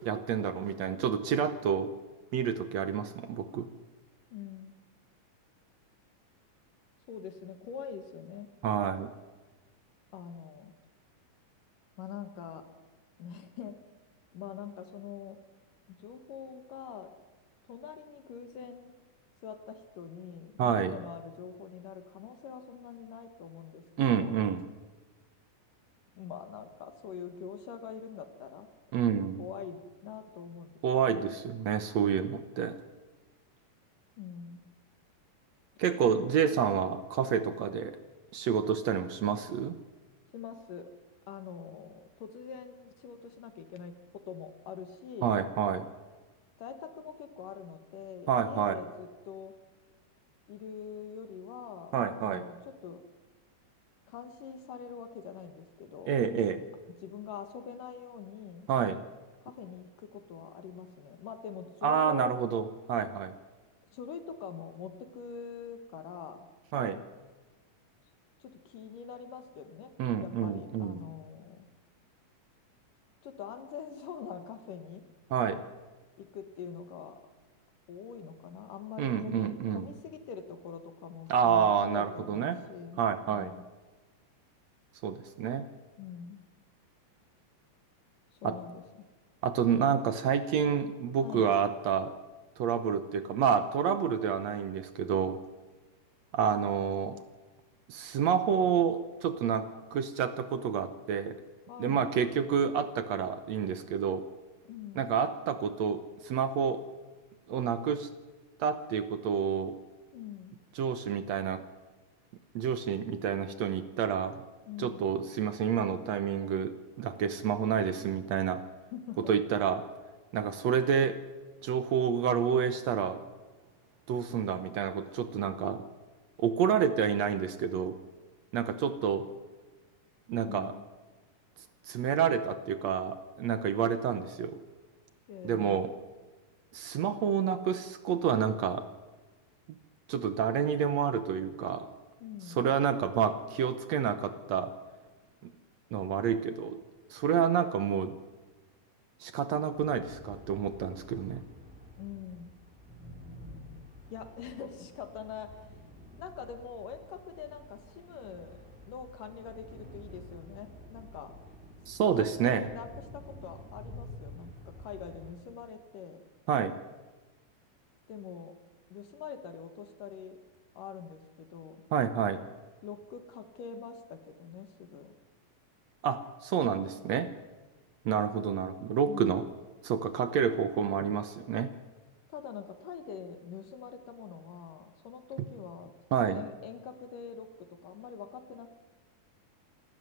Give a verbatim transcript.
やってんだろうみたいにちょっとちらっと見る時ありますもん、僕。うん、そうですね、怖いですよね。はあのまあなんかねまあなんかその情報が隣に偶然座った人にい。は意い。味のある情報になる可能性はそんなにないと思うんですうんけど、うん。まあなんかそういう業者がいるんだったらうん。怖いなと思うんですよ怖いでね。すよね、そういうのって。うん、結構 J さんはカフェとかで仕事したりもします？します。あの突然仕事しなきゃいけないこともあるし、はいは在宅も結構あるので、い。はい家ではずっといるよりい。は、はいあはい。のちょっと監視されるわけじゃないんですけえど、え、え自分が遊べないようにえ。はい。カフェに行くことはありますね。まあでもそれああ、なるほもど。はいはい。書類とかも持ってくから、はい。ちょっと気になりますけどね。うんやっぱりあうんうん。のちょっと安全そうなカフェにはい。行くっていうのが多いのかな。あんまうんうんり混み、混みすうん。ぎてるところとかももちろんああ、なるほどね。多いと思うし、はいはい。そうですね。うん、そうなんであ、すよ。あとなんか最近僕はい。があったトラブルっていうか、まあトラブルではないんですけど、あの、スマホをちょっとなくしちゃったことがあって、で、まあは結局あったからいいんですけど、い。うん。なんかあったこと、スマホをなくしたっていうことをうん。上司みたいな、上司みたいな人に言ったら、ちょっうん。とすいません、今のタイミングだけスマホないですみたいなこと言ったら、なんかそれで情報が漏洩したらどうすんだみたいなこと、ちょっとなんか怒られてはいないんですけど、なんかちょっと、なんうん。かつ詰められたっていうか、なんか言われたんですよ。でえも、スマホをなくすことはなんか、ちょっと誰にでもあるというか、ー、うそれはん。なんかまあ気をつけなかったのは悪いけど、それはなんかもう仕方なくないですかって思ったんですけどね。うん。いや仕方ない。なんかでも遠隔でなんか SIM の管理ができるといいですよね。なんかそうです私なくね。したことはありますよ。なんか海外で盗まれて、はい。でも盗まれたり落としたりあるんですけど、はいはい。ロックかけましたけどね、すぐ。あ、そうなんですね。なるほどなるほど。ロックうん。の、そうか、かける方法もありますよね。ただなんかタイで盗まれたものはその時ははい。遠隔でロックとかあんまり分かってな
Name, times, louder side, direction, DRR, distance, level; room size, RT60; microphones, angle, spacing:
voice 1, 0.0-1.9 2.3-3.7 8.6-9.1 20.6-21.0 24.0-24.6 28.9-29.4 30.8-32.8 35.8-38.0 38.3-39.8 45.2-45.9 48.3-48.8 51.9-52.4 56.1-56.6 58.7-59.0 61.8-63.3 66.7-67.0 70.0-71.0 75.3-75.6 79.0-79.9 81.3-82.6 83.0-83.5 85.0-85.7 88.4-88.6 89.4-92.1 92.6-95.4 96.3-97.2 97.9-99.7 99.9-101.4 101.8-104.2 105.0-106.8 107.5-108.1 108.6-109.7 110.8-111.6 112.6-114.4 114.8-118.6 119.3-119.8 120.3-121.2 121.6-123.2 124.1-125.8 126.4-128.0 128.5-129.3 130.3-130.7 131.9-134.6 135.4-135.9 136.7-138.8 140.1-141.9 142.6-144.7 145.4-145.5 145.9-146.8 147.1-148.2 149.2-151.4 161.9-162.7 166.5-166.7 171.9-172.4 176.0-177.3 178.1-179.4 179.8-181.7 186.1-186.4, right 7 dB, 65° right, 11 dB, 2.0 m, -29 dB
voice 2, 4.3-4.7 7.1-8.5 10.1-10.7 12.0-12.7 13.2-13.8 14.3-15.4 15.9-17.1 17.7-18.9 19.4-24.4 26.1-28.7 29.4-30.8 31.1-31.3 34.2-34.7 40.3-40.9 41.3-44.0 44.3-45.3 46.6-49.5 50.5-53.0 54.1-56.2 56.9-58.7 59.4-62.3 63.9-66.5 68.4-69.9 70.2-71.7 73.2-75.0 76.2-77.2 77.9-83.0 83.3-83.6 86.0-86.4 88.4-89.1 91.2-91.5 101.7-102.1 104.6-105.1 110.1-110.5 114.7-115.1 118.9-119.3 130.5-130.8 135.3-135.8 142.2-142.7 152.0-152.5 154.1-155.6 156.2-158.6 158.9-161.3 162.0-166.2 168.1-168.6 168.9-170.4 170.7-171.8 172.8-175.1 179.1-179.4 182.3-185.9 186.3-188.8, left 7 dB, 85° left, 8 dB, 3.3 m, -44 dB
sound 1, 149.7-165.3, left 1 dB, ahead, 4.2 m, -50 dB
27.5 x 13.0 x 9.5 m, 1.2 s
omnidirectional pair, 3.7 m